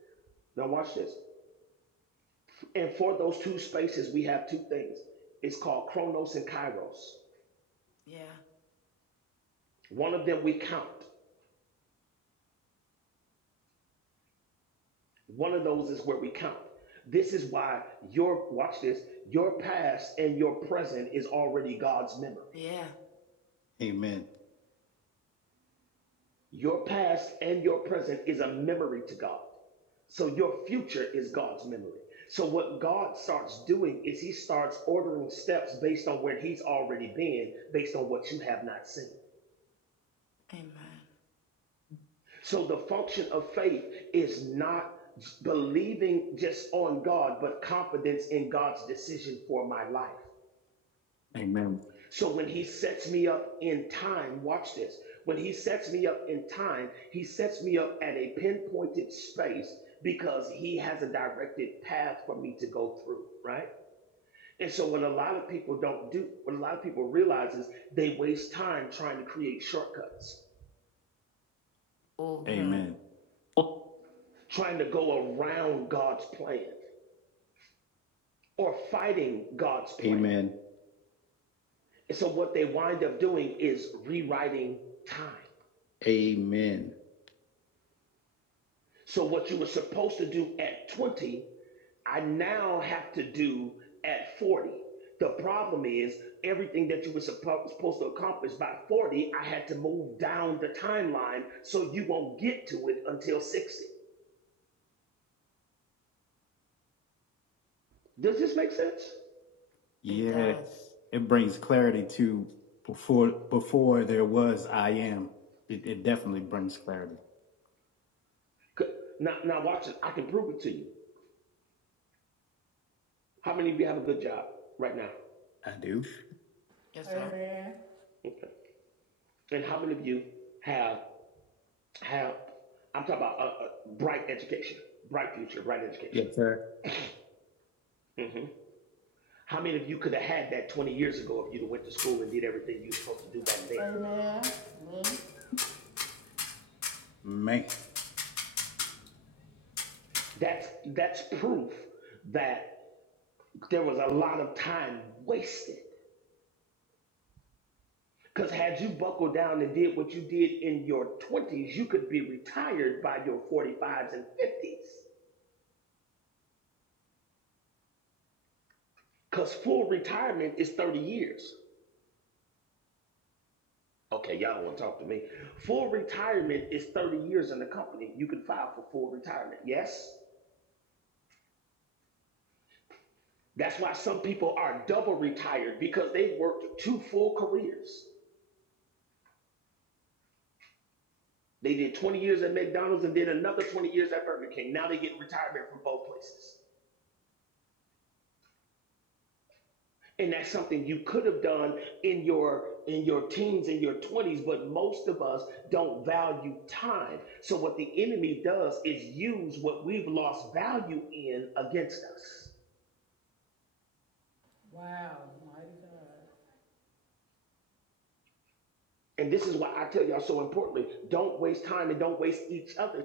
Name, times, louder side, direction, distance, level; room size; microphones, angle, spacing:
voice 1, 0.6-1.2 2.5-4.9 5.4-7.2 9.9-11.0 15.3-22.4 26.5-29.4 30.1-39.2 42.3-50.2 52.0-63.7 64.3-70.4 74.4-76.7 78.6-80.3 82.1-84.8 85.1-85.5 89.1-91.4 92.1-93.7 94.0-94.8 95.2-103.9 108.2-109.2 118.8-120.9 123.4-124.5 124.8-125.2 129.5-130.3 130.6-131.1 131.9-132.4 132.9-134.8 135.1-136.1 136.8-137.2 138.2-138.5 139.3-143.8 150.4-152.7 153.7-155.8 158.4-165.0 169.3-171.6 174.1-180.1 182.9-183.0 183.6-188.1 190.6-190.7 191.6-196.6 200.2-212.5 219.2-223.0, right 6 dB, 35° right, 0.5 m, -32 dB
voice 2, 8.1-8.4 22.5-23.0 40.5-41.1 72.2-72.9 110.1-110.9 126.9-127.3, left 9 dB, 85° left, 0.8 m, -40 dB
voice 3, 23.8-24.2 51.3-51.8 72.5-72.9 73.6-73.7 80.0-80.5 86.0-86.9 110.0-110.6 111.1-112.5 112.8-115.3 115.7-117.2 125.6-126.2 136.1-136.6 143.8-144.0 147.2-147.7, left 7 dB, 40° left, 0.4 m, -28 dB
voice 4, 127.0-127.7 143.4-143.5 143.8-145.7 214.6-216.3, equal, 15° right, 2.4 m, -39 dB
sound 1, 140.8-141.7 142.0-142.6 142.9-143.2 143.5-143.8 144.4-144.7 145.0-147.0 147.7-149.1 149.8-150.6, left 5 dB, 70° left, 1.5 m, -36 dB
13.5 x 5.3 x 3.7 m
cardioid pair, 90°, 30 cm